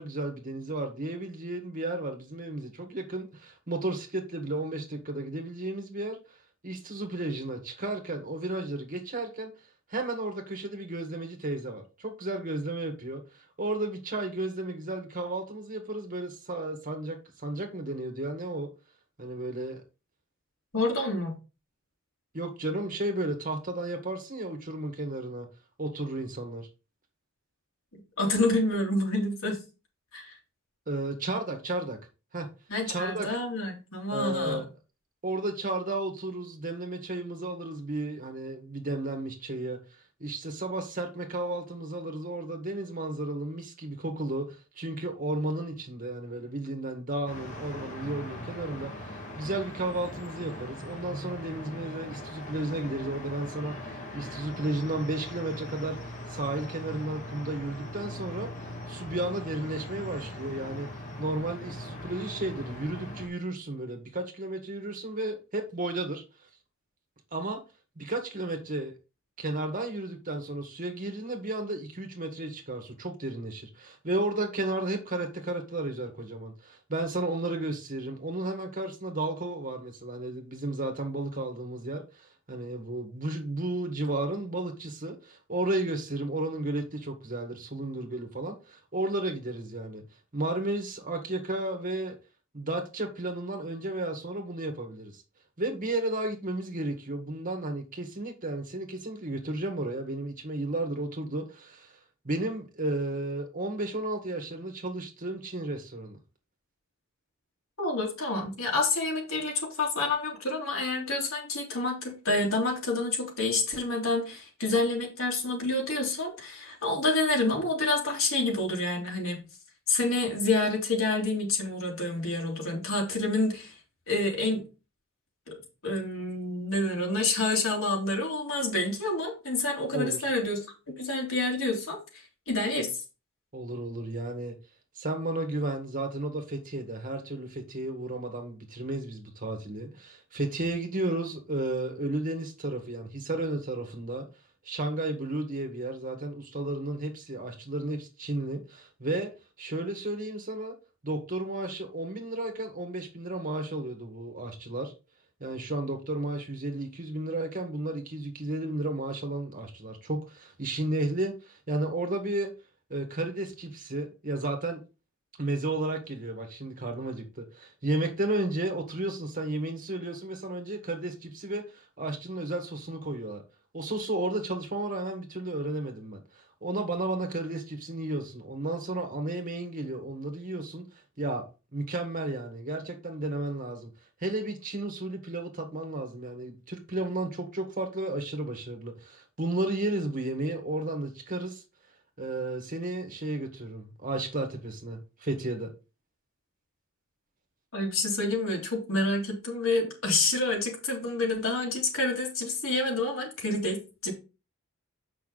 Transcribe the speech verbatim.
güzel bir denizi var diyebileceğim bir yer var. Bizim evimize çok yakın. Motosikletle bile on beş dakikada gidebileceğimiz bir yer. İztuzu plajına çıkarken, o virajları geçerken hemen orada köşede bir gözlemeci teyze var. Çok güzel gözleme yapıyor. Orada bir çay, gözleme, güzel bir kahvaltımızı yaparız. Böyle sa- sancak sancak mı deniyordu ya, ne o? Hani böyle, Pardon mu? yok canım, şey, böyle tahtadan yaparsın ya, uçurumun kenarına oturur insanlar. Adını bilmiyorum maalesef. Ee, çardak, çardak. Heh, Ha çardak. çardak. Ee, Tamam. Orada çardağa otururuz, demleme çayımızı alırız, bir hani bir demlenmiş çayı. İşte sabah serpme kahvaltımızı alırız. Orada deniz manzaralı, mis gibi kokulu. Çünkü ormanın içinde, yani böyle bildiğinden dağının, ormanın, yolun kenarında güzel bir kahvaltımızı yaparız. Ondan sonra denizimize, İstizu plajına gideriz. Orada ben sana İstizu plajından beş kilometre kadar sahil kenarından kumda yürüdükten sonra su bir anda derinleşmeye başlıyor. Yani normal İstisu şeydir. Yürüdükçe yürürsün böyle. Birkaç kilometre yürürsün ve hep boydadır. Ama birkaç kilometre kenardan yürüdükten sonra suya girdiğinde bir anda iki üç metreye çıkar su. Çok derinleşir. Ve orada kenarda hep karette karetteler yüzer kocaman. Ben sana onları gösteririm. Onun hemen karşısında Dalkova var mesela. Hani bizim zaten balık aldığımız yer. Hani bu, bu, bu civarın balıkçısı. Orayı gösteririm. Oranın göleti de çok güzeldir. Sulungur Gölü falan. Oralara gideriz yani. Marmaris, Akyaka ve Datça planından önce veya sonra bunu yapabiliriz. Ve bir yere daha gitmemiz gerekiyor. Bundan hani kesinlikle, yani seni kesinlikle götüreceğim oraya. Benim içime yıllardır oturdu. Benim eee, on beş on altı yaşlarında çalıştığım Çin restoranı. Olur, tamam. Ya Asya yemekleriyle çok fazla aram yoktur ama eğer diyorsan ki damak, tat- damak tadını çok değiştirmeden güzel yemekler sunabiliyor diyorsan onu da denerim ama o biraz daha şey gibi olur yani hani seni ziyarete geldiğim için uğradığım bir yer olur. Hani tatilimin e, en ım, ne denir ona şaşalı anları olmaz belki ama hani sen o kadar ısrar Olur. ediyorsan güzel bir yer diyorsan gider yeriz. Olur olur, yani sen bana güven, zaten o da Fethiye'de, her türlü Fethiye'ye uğramadan bitirmeyiz biz bu tatili. Fethiye'ye gidiyoruz. Ee, Ölüdeniz tarafı, yani Hisarönü tarafında Şangay Blue diye bir yer, zaten ustalarının hepsi, aşçıların hepsi Çinli. Ve şöyle söyleyeyim sana, doktor maaşı on bin lirayken on beş bin lira maaş alıyordu bu aşçılar. Yani şu an doktor maaşı yüz elli iki yüz bin lirayken bunlar iki yüz iki yüz elli bin lira maaş alan aşçılar. Çok işin ehli. Yani orada bir e, karides çipsi ya zaten meze olarak geliyor. Bak şimdi karnım acıktı. Yemekten önce oturuyorsun, sen yemeğini söylüyorsun ve sana önce karides çipsi ve aşçının özel sosunu koyuyorlar. O sosu orada çalışmama rağmen bir türlü öğrenemedim ben. Ona bana bana karides çipsini yiyorsun. Ondan sonra ana yemeğin geliyor. Onları yiyorsun. Ya mükemmel yani. Gerçekten denemen lazım. Hele bir Çin usulü pilavı tatman lazım yani. Türk pilavından çok çok farklı ve aşırı başarılı. Bunları yeriz, bu yemeği. Oradan da çıkarız. Ee, seni şeye götürürüm. Aşıklar Tepesi'ne. Fethiye'de. Ay bir şey söyleyeyim mi? Çok merak ettim ve aşırı acıktırdın beni. Daha önce hiç karides cipsi yemedim ama karides cip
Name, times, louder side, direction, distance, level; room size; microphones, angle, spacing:
voice 1, 0.0-6.2 6.6-9.5 9.9-18.7 19.2-19.8 22.3-25.5 25.8-26.7 30.9-32.0 32.3-32.5 32.9-33.3 34.1-34.7 35.2-39.8 40.2-60.9 61.2-66.2 67.3-67.6 68.0-69.0 69.4-90.0 90.3-92.2 92.5-95.2 95.6-102.0 102.2-106.2 129.9-130.3 133.5-134.6 135.0-144.3 144.7-149.3 149.6-150.8 151.0-154.9 155.4-162.5 162.9-164.8 165.4-173.4 173.7-181.4 181.7-183.9 184.2-191.6 192.2-195.7, right 2 dB, 40° right, 1.9 m, -33 dB
voice 2, 20.7-21.4 28.2-29.6 30.1-30.3 32.7-34.6 107.8-119.4 119.9-123.7 124.1-124.6 125.5-125.6 125.8-132.0 132.5-132.9 197.7-204.1, left 2 dB, 75° left, 3.8 m, -28 dB
sound 1, 47.3-63.3, left 1 dB, 40° left, 2.1 m, -40 dB
8.3 x 6.0 x 4.1 m
head